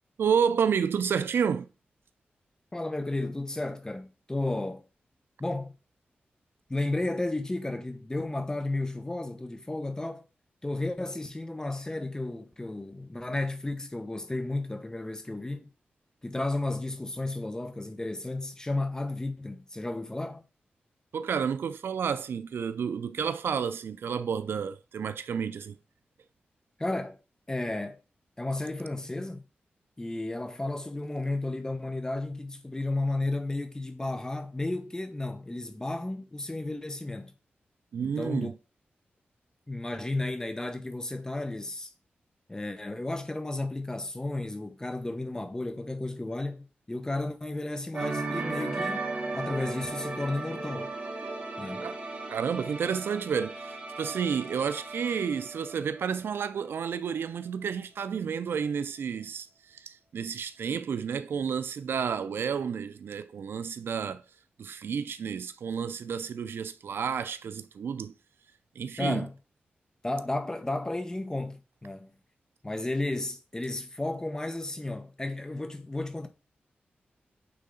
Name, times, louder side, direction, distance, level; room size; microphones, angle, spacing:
voice 1, 0.2-1.7 21.1-25.8 37.9-38.5 51.8-52.0 52.3-64.2 64.6-68.1 68.8-69.3, right 7 dB, 85° right, 0.4 m, -30 dB
voice 2, 2.7-4.8 5.4-5.7 6.7-10.2 10.6-15.7 16.2-20.4 26.8-27.2 27.5-28.0 28.4-29.4 30.0-37.3 38.0-38.5 39.7-41.9 42.5-50.9 51.6-51.9 69.0-69.3 70.0-72.1 72.6-76.3, left 2 dB, 20° left, 1.0 m, -33 dB
sound 1, 47.9-56.6 56.9-57.1, right 3 dB, 50° right, 2.9 m, -36 dB
8.6 x 3.7 x 3.8 m
wide cardioid pair, 95°, 4 cm